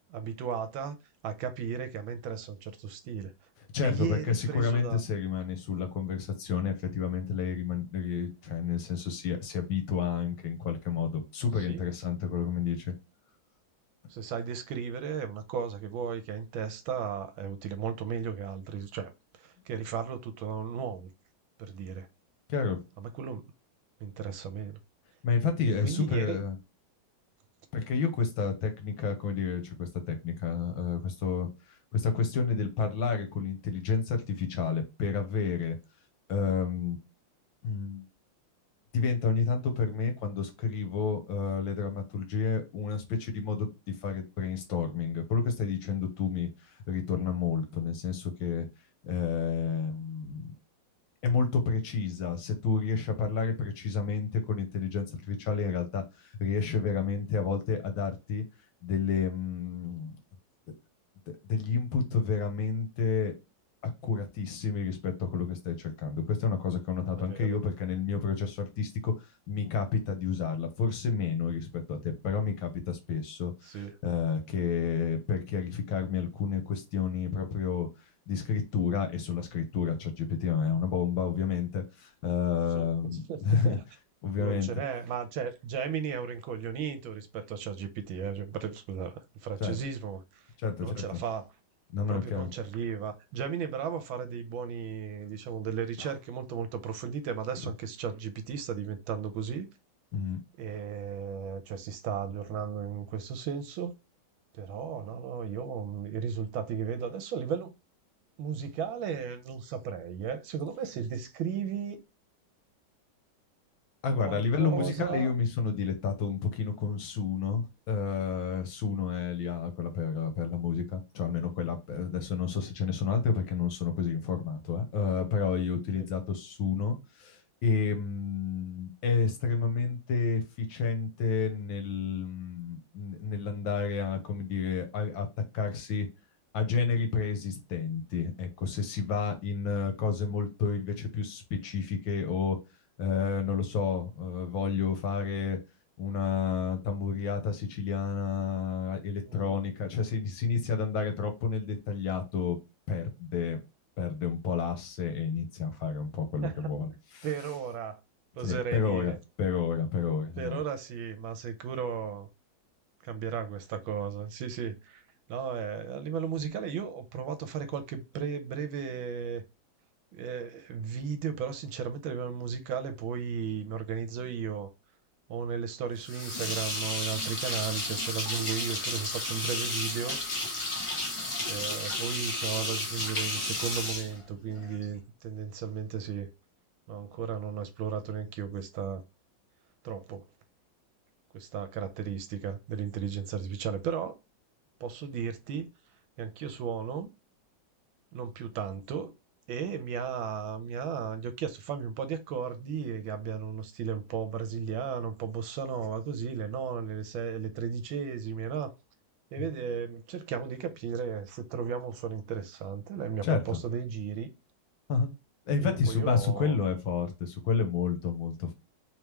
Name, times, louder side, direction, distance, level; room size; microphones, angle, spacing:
voice 1, 0.1-1.0 1.2-3.3 3.8-5.0 11.6-11.8 14.1-21.1 21.6-22.1 23.0-23.4 24.0-24.8 25.8-26.4 67.3-67.5 73.7-73.9 82.7-82.8 83.3-83.8 84.4-90.5 90.8-91.5 92.1-99.7 100.6-103.9 104.5-107.7 108.4-112.0 114.2-115.3 125.9-126.1 149.3-149.6 156.4-156.7 157.2-158.0 158.4-159.2 160.4-162.3 163.0-165.0 165.3-169.4 170.1-174.7 175.3-180.2 181.5-186.3 186.9-189.0 189.8-190.3 191.3-194.1 194.8-195.7 196.2-197.1 198.1-199.1 199.5-208.7 209.3-214.3 215.6-216.5, right 7 dB, 80° right, 1.4 m, -35 dB
voice 2, 3.7-12.9 22.5-22.8 25.2-26.6 27.7-31.5 31.9-35.8 36.3-37.0 37.6-38.0 38.9-46.5 46.9-48.7 49.0-50.4 51.2-58.4 58.8-60.2 61.3-63.3 63.8-69.1 69.5-77.9 78.3-83.8 84.2-84.8 89.6-89.8 90.6-91.2 91.9-92.5 96.0-96.1 100.1-100.4 114.0-135.3 135.5-136.1 136.5-142.6 143.0-145.6 146.0-152.6 152.9-153.6 154.0-157.3 158.4-160.6 213.2-213.6 214.9-215.1 215.5-218.5, left 6 dB, 75° left, 1.6 m, -30 dB
sound 1, 176.0-184.8, left 2 dB, 40° left, 0.4 m, -33 dB
3.5 x 3.3 x 3.0 m
omnidirectional pair, 2.2 m